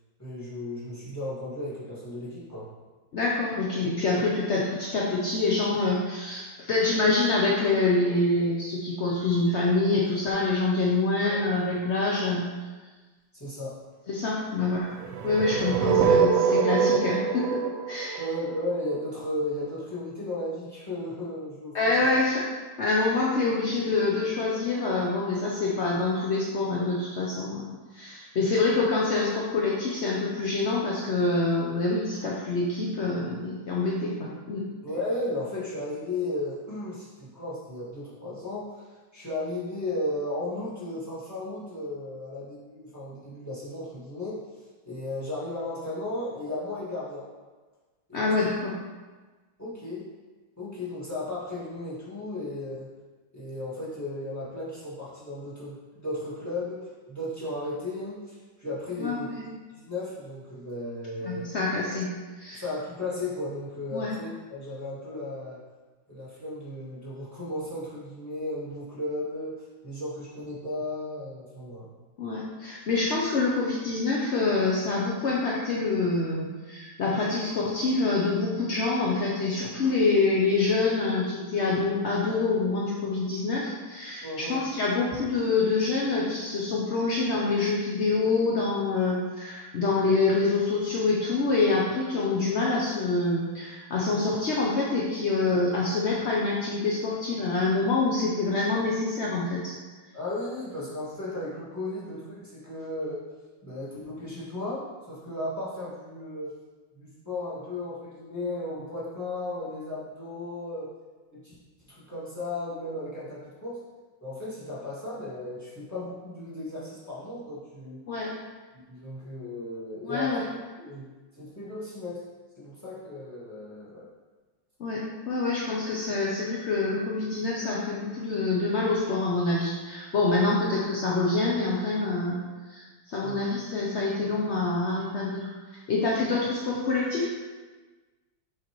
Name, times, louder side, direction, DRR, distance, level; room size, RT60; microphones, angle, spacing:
voice 1, 0.2-2.7 11.3-11.4 13.3-13.8 18.2-22.0 34.8-38.9 39.1-44.4 44.9-47.3 48.1-48.5 49.6-50.1 50.6-52.9 53.3-59.3 59.7-61.5 62.5-65.6 66.1-69.5 69.8-71.9 84.2-84.6 100.1-103.3 103.6-106.6 106.9-110.9 111.3-111.6 111.9-113.8 114.2-118.0 118.9-120.5 120.8-121.1 121.4-122.2 122.6-124.1 133.2-133.4, left 1 dB, 10° left, -9 dB, 1.6 m, -35 dB
voice 2, 3.1-12.5 14.1-14.9 15.2-17.6 17.9-18.2 21.7-22.5 22.8-27.7 27.9-34.6 48.1-48.7 59.0-59.4 61.2-62.1 62.4-62.6 63.9-64.1 72.2-99.7 118.1-118.3 120.0-120.4 124.8-132.4 132.7-135.5 135.9-137.3, left 3 dB, 65° left, -4 dB, 0.6 m, -26 dB
Soft Echo Sweep, 15.0-19.1, right 6 dB, 90° right, 1.3 m, -24 dB
6.7 x 5.5 x 3.0 m, 1.3 s
omnidirectional pair, 2.1 m